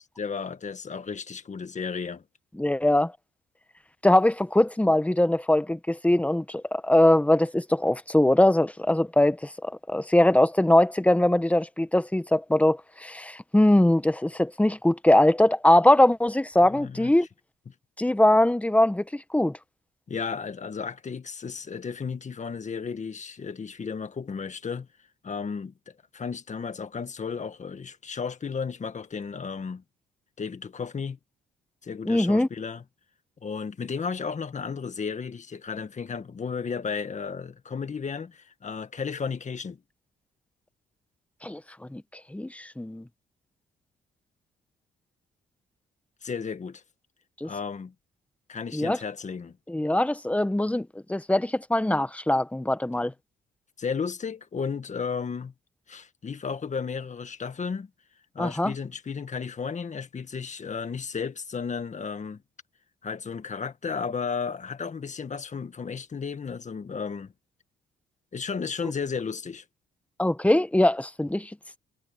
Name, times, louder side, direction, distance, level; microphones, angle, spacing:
voice 1, 0.2-2.2 16.7-17.1 20.1-24.9 25.2-29.8 30.4-31.2 31.8-32.8 33.4-39.8 46.2-46.8 47.4-47.9 48.5-49.5 53.0-53.1 53.8-55.5 55.9-57.9 58.3-62.4 63.0-67.3 68.3-69.6, left 5 dB, 35° left, 1.8 m, -33 dB
voice 2, 2.6-3.1 4.0-9.4 9.6-17.3 18.0-19.6 32.1-32.5 41.4-41.6 41.9-42.0 42.3-43.0 47.4-47.5 48.7-49.0 49.7-53.1 58.4-58.7 70.2-71.5, left 1 dB, 5° left, 1.2 m, -22 dB
cardioid pair, 90°, 20 cm